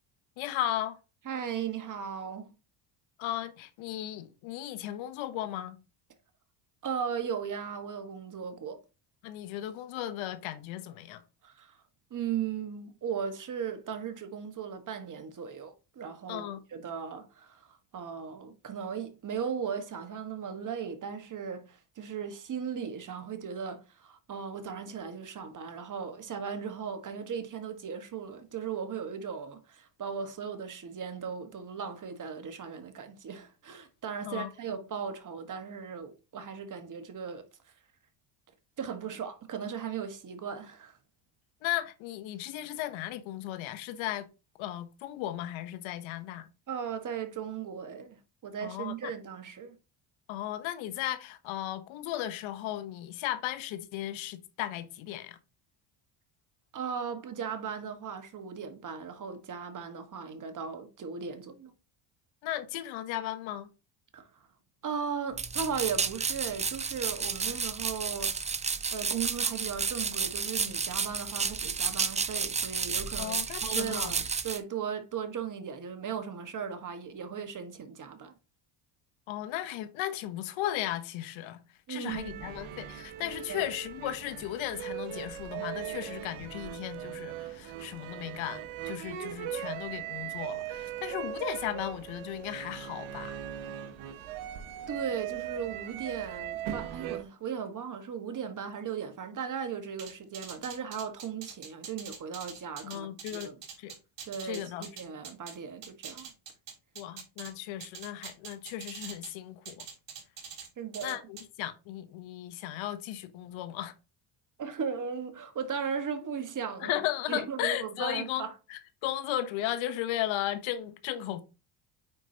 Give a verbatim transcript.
你好，嗨，你好。呃，你你以前工作过吗？呃，有呀，我有工作过。啊，你觉得工作的感觉怎么样？嗯，我是当时只工作了半年左右，然后嗯觉得，呃，可能一没有我想象那么累，但是就是心理上会觉得，呃，我早上起来就上班，然后下班之后感觉这一天都结束了，就是我会有一种把我所有的时间都都浪费在了这上面的感觉。当然，虽然嗯，他有报酬，但是我还是感觉这个就很不爽，可能是还没有习惯。那你你之前是在哪里工作的呀？是在呃中国吗？还是在加拿大？呃，在中国诶，我在深哦，圳那当时。哦，那你在呃工作的时候，你下班时间是大概几点呀？呃，不加班的话是五点半，然后加班的话应该到九点左右。那经常加班吗？呃，那倒也不是诶，就是我们那时候，呃，工资还比较正规，就是你加班的话会给加班费，所以有可能哦，那稍微了，挺好的。对，多多挣一点，就是没有什么事儿的话也也会申请加班。哦，那还那挺不错的呀，其实至少还给加班费。但是确对。实，如果是九点才能结束的话，那确实是感觉这一天就是什么都没干，就是就是全都给工作了。但是五点下班，我觉得就应该还好吧。对，就是五点半，哎，我我也忘了是五点半还是六点，反正大概就这个时间吧。但是还要通勤啊，就你回到家可能嗯，这个是这这对个倒是，七点八点就这样。哇，那确实，那还那确实是很辛苦。是的。那你想你你想要继续工作吗？我当然是不想的，因为没有所以工办法。工作主要就是为了挣挣口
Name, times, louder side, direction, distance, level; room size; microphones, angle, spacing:
voice 1, 0.4-1.0 3.2-5.8 9.2-11.2 16.3-16.6 34.3-34.8 41.6-44.3 44.6-46.5 48.6-49.1 50.3-55.4 62.4-63.7 73.2-74.1 79.3-81.6 81.9-93.4 102.8-103.5 103.8-103.9 104.4-104.9 107.0-109.9 111.0-113.9 116.8-121.4, left 13 dB, 70° left, 1.0 m, -36 dB
voice 2, 1.2-2.5 6.8-8.8 11.4-11.8 12.1-16.4 16.7-37.5 38.8-41.0 46.7-49.8 56.7-61.7 64.1-64.3 64.8-68.6 68.9-78.3 81.9-82.4 83.5-83.6 94.9-103.5 104.3-106.3 110.8-111.2 114.6-117.0 117.3-118.5, right 7 dB, 40° right, 1.5 m, -37 dB
sound 1, 65.4-74.6, right 5 dB, 15° right, 0.5 m, -32 dB
sound 2, 82.1-97.2, right 11 dB, 75° right, 1.1 m, -39 dB
sound 3, 100.0-105.6 105.8-107.5 107.8-109.3 109.7-110.7 110.9-111.4, right 6 dB, 60° right, 3.9 m, -44 dB
8.9 x 4.6 x 2.8 m
supercardioid pair, 85°, 49 cm